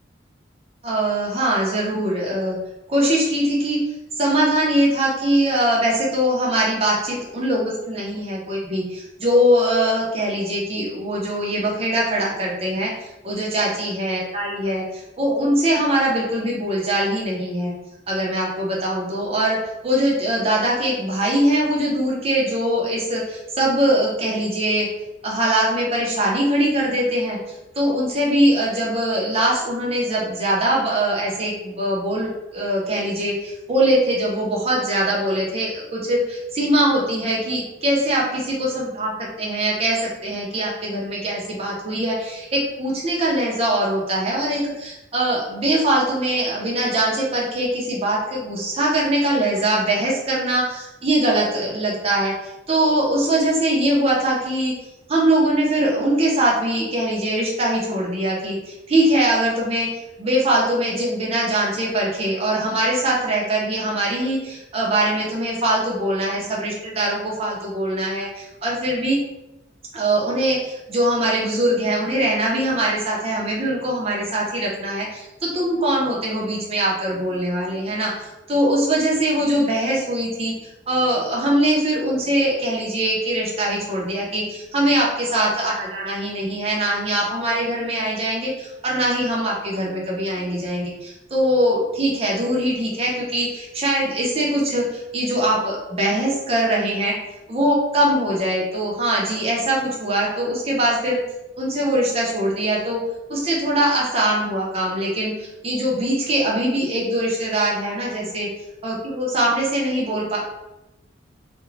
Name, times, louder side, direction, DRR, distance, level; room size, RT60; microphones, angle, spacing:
voice 1, 0.8-2.6 2.9-3.8 4.2-17.7 18.1-19.6 19.8-24.9 25.2-39.1 39.4-54.7 55.1-59.9 60.2-69.2 69.9-75.3 75.5-97.2 97.5-101.2 101.6-103.0 103.3-108.5 108.8-110.4, right 1 dB, 30° right, -3 dB, 0.6 m, -22 dB
2.4 x 2.1 x 3.1 m, 0.97 s
head